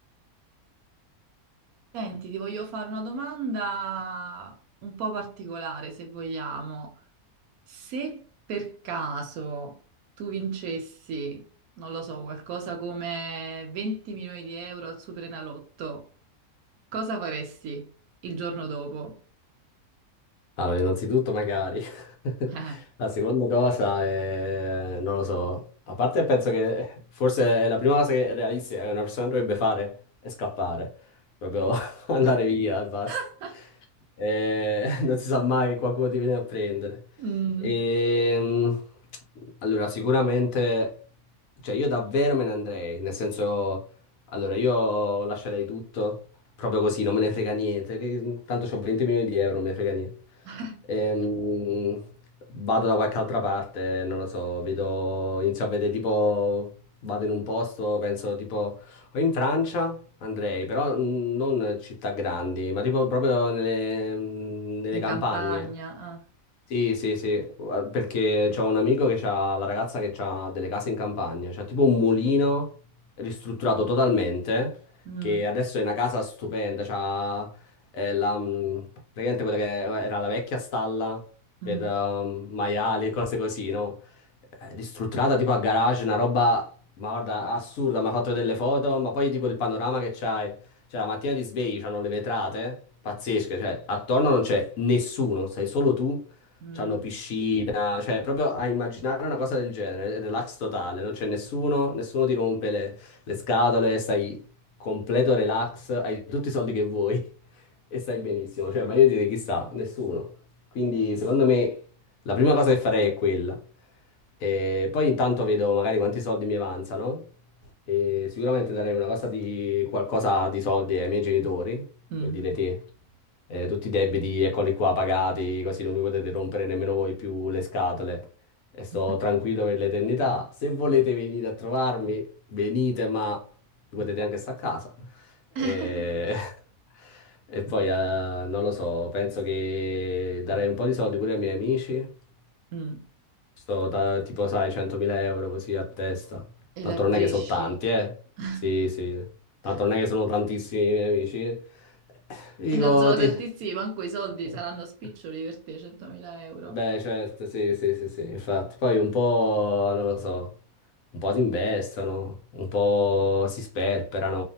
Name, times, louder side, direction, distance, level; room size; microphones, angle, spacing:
voice 1, 1.9-7.0 7.7-8.2 8.5-9.8 10.2-11.5 11.8-16.1 16.9-17.9 18.2-19.2 22.4-22.8 32.2-32.4 33.1-33.6 37.2-37.8 50.4-50.8 64.9-66.2 75.1-75.5 81.6-82.0 96.6-97.1 122.1-122.5 128.9-129.2 135.5-136.1 142.7-143.1 146.8-147.8 148.4-148.7 149.6-149.8 152.7-156.8, right 4 dB, 75° right, 1.0 m, -34 dB
voice 2, 20.6-29.9 30.2-30.9 31.4-33.1 34.2-37.0 37.6-38.8 39.6-40.9 41.6-43.8 44.3-46.2 46.6-50.1 50.9-52.0 52.5-56.7 57.0-65.7 66.7-72.7 73.2-74.8 75.2-77.5 77.9-78.9 79.2-81.2 81.7-83.9 84.6-86.7 87.0-90.5 90.9-92.7 93.0-96.2 96.7-104.4 104.8-107.3 107.9-110.3 110.7-111.8 112.3-113.6 114.4-117.2 117.9-121.9 122.2-122.8 123.5-128.2 128.8-132.2 132.5-133.4 133.9-134.9 135.6-136.5 137.0-142.1 143.7-146.4 146.8-148.1 148.6-149.3 149.6-151.9 152.3-153.3 156.7-160.5 161.1-164.4, left 3 dB, 70° left, 1.0 m, -26 dB
2.5 x 2.4 x 2.6 m
omnidirectional pair, 1.6 m